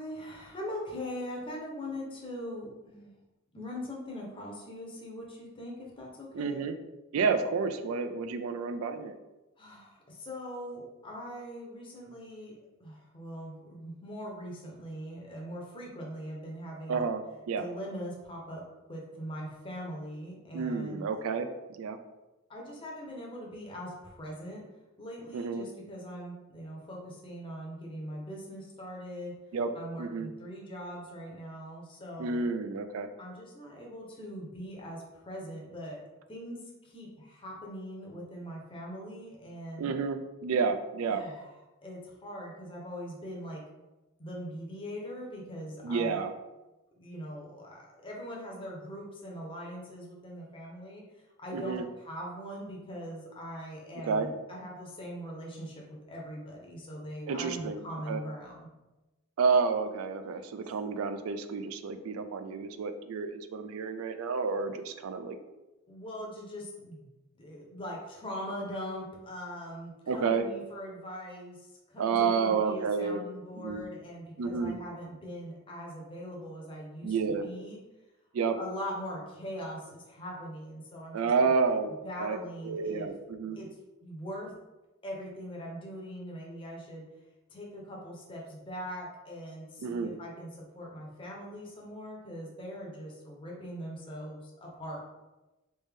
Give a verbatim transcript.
I'm okay. I kind of wanted to run something across you, see what you think, if that's okay. Mhm. Yeah, of course. What what do you wanna run by me? So, I recently, well, r- more recently, uh, more frequently, have been having Uh-huh. Yeah. dilemmas pop up with my family, Mm, and okay. Yeah. I just haven't been able to be as present lately Mhm. just because I'm, you know, focusing on getting my business started. Yep. I'm Mhm. working three jobs right now, so Mm, okay. I'm just not able to be as present, but things keep happening within my family, and Mhm. Yeah, yeah. it's hard because I've always been like the mediator because I, Yeah. you know, uh, everyone has their groups and alliances within the family. I Mhm. don't have one because I Okay. am I have the same relationship with everybody, so they I'm the Interesting. common Okay. ground. Oh, okay, okay. So the common ground is basically just to, like, beat up on you is what you're is what I'm hearing right now, or just kinda like Well, to just eh, like trauma dump, um, come to okay. me for advice, come to me to Oh, be a okay. sounding board, Mm. and because I Mhm. haven't been as available as I used to Yeah. be, Yep. a lot more chaos is happening, so I'm just Oh, okay. battling Yeah, if yeah. Mhm. it's worth everything that I'm doing. Maybe I should take a couple steps back and see if Mhm. I can support my family some more because 'cause they're just ripping themselves apart.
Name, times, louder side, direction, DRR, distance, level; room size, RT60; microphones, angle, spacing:
voice 1, 0.0-3.1 3.5-6.7 9.6-17.1 17.6-18.6 18.9-21.1 22.5-24.6 25.0-29.3 29.7-32.5 33.2-36.0 36.3-39.9 41.1-41.5 41.8-43.6 44.2-46.2 46.9-51.0 51.4-55.8 56.1-58.7 65.9-67.1 67.3-77.1 77.4-77.8 78.5-81.5 82.0-83.1 83.5-83.7 84.0-84.5 85.0-87.0 87.5-90.5 90.8-95.0, equal, 25° left, -2 dB, 0.7 m, -41 dB
voice 2, 6.3-6.8 7.1-9.1 16.9-17.2 17.5-17.6 20.5-21.5 21.8-22.0 25.3-25.7 29.5-29.7 30.0-30.3 32.2-33.1 39.8-41.2 45.8-46.3 51.5-51.8 54.0-54.3 57.3-57.8 58.1-58.2 59.4-65.4 70.1-70.5 72.0-73.2 73.6-73.9 74.4-74.8 77.0-77.5 78.3-78.6 81.1-81.9 82.2-82.4 82.6-83.6 89.8-90.1, right 5 dB, 75° right, 9 dB, 0.3 m, -30 dB
3.5 x 2.6 x 3.3 m, 1.0 s
head